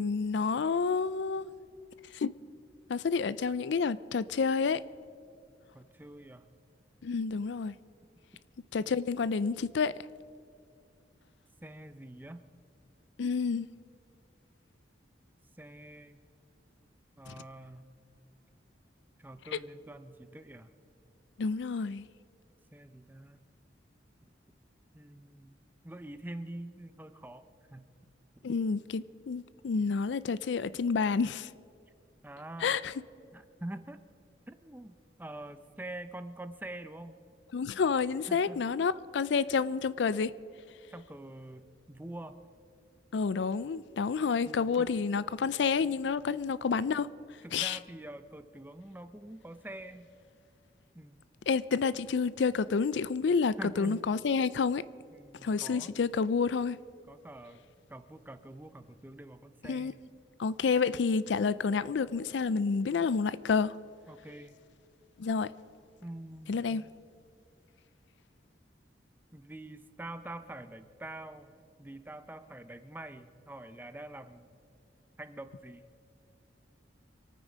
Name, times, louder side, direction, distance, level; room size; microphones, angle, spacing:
voice 1, 0.0-1.5 2.1-2.3 2.9-4.8 7.0-7.7 8.7-9.9 13.2-13.7 17.3-17.4 21.4-22.0 28.4-31.5 32.6-32.9 37.5-40.3 43.1-47.1 47.5-47.8 51.5-54.8 55.4-56.8 59.7-59.9 60.4-63.7 65.2-65.5 66.5-66.8, left 5 dB, 70° left, 0.4 m, -29 dB
voice 2, 5.7-6.5 11.6-12.4 15.6-16.2 17.2-17.9 19.2-20.7 22.7-23.4 24.9-25.6 25.8-27.4 27.7-27.9 32.2-32.8 33.3-34.0 34.5-37.1 38.3-38.6 40.9-42.4 44.5-44.9 46.3-46.4 47.4-50.1 50.9-51.2 53.6-54.0 55.1-55.9 57.1-57.6 57.9-60.0 64.1-64.5 66.0-66.8 69.3-71.5 71.8-74.5 75.2-75.9, right 1 dB, 10° right, 0.6 m, -45 dB
25.5 x 9.3 x 5.1 m
head